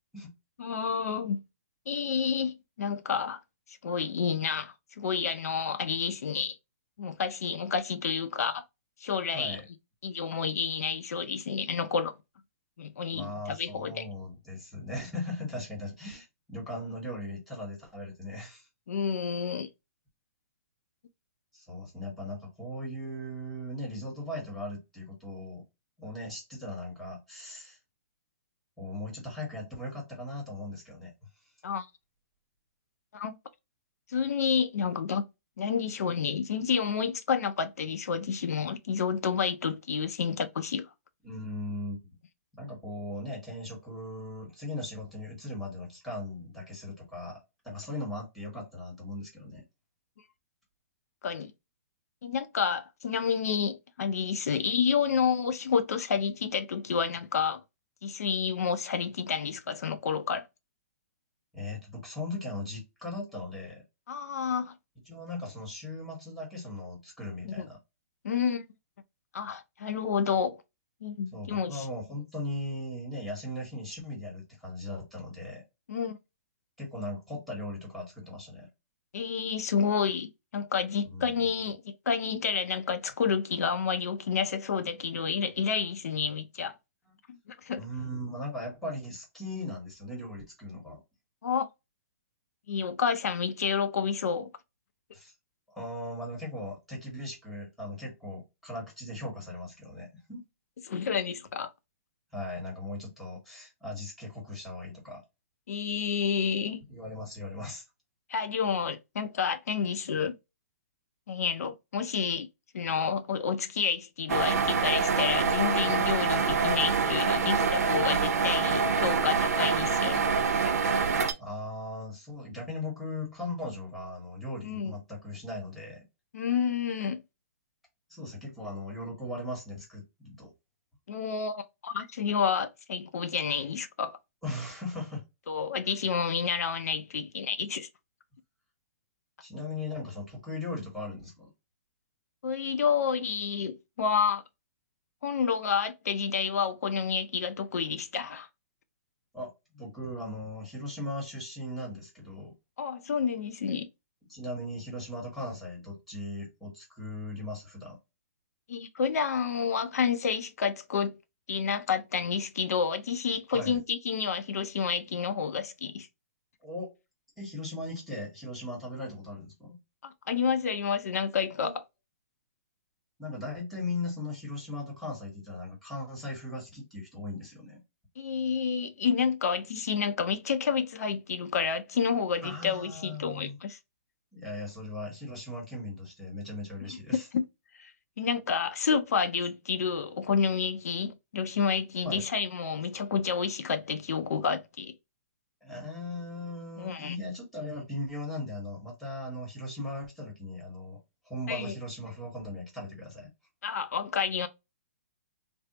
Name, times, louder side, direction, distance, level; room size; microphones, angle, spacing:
voice 1, 0.6-1.4 1.9-3.4 3.8-6.6 7.0-8.6 9.0-9.6 10.0-12.1 12.8-14.1 18.9-19.7 31.6-31.9 33.1-33.4 34.1-35.2 35.6-40.9 51.2-51.5 52.2-57.6 58.0-60.5 64.1-64.7 67.4-67.7 68.2-68.6 69.3-70.6 71.0-71.9 75.9-76.2 79.1-86.7 87.3-87.8 91.4-91.7 92.7-94.5 100.9-101.7 105.7-106.8 108.3-110.3 111.3-112.5 112.7-120.2 124.6-124.9 126.3-127.2 131.1-134.2 135.5-137.9 142.4-144.4 145.2-148.5 152.8-153.9 158.7-161.2 161.5-166.1 170.0-171.8 178.2-183.8 187.1-187.4 187.8-187.9 188.2-195.0 196.8-197.2 201.5-201.7 203.6-204.5, left 6 dB, 75° left, 0.5 m, -29 dB
voice 2, 9.3-9.7 13.1-18.7 21.5-25.6 26.0-27.8 28.8-31.1 41.2-42.0 42.6-49.6 61.5-63.8 65.1-67.8 71.3-75.6 76.8-78.7 81.1-81.5 87.8-91.0 95.1-95.3 95.7-100.4 102.3-105.2 106.9-107.8 121.4-126.0 128.1-130.5 134.4-135.2 139.4-141.5 149.3-152.5 154.3-158.0 163.5-163.8 166.6-166.9 167.4-169.8 171.6-171.8 173.2-177.8 182.4-183.6 184.3-187.3 192.0-192.3 195.6-201.0 201.2-203.3, left 2 dB, ahead, 1.1 m, -38 dB
sound 1, 114.3-121.3, right 5 dB, 85° right, 0.6 m, -26 dB
3.4 x 2.0 x 2.8 m
hypercardioid pair, 165°, 8 cm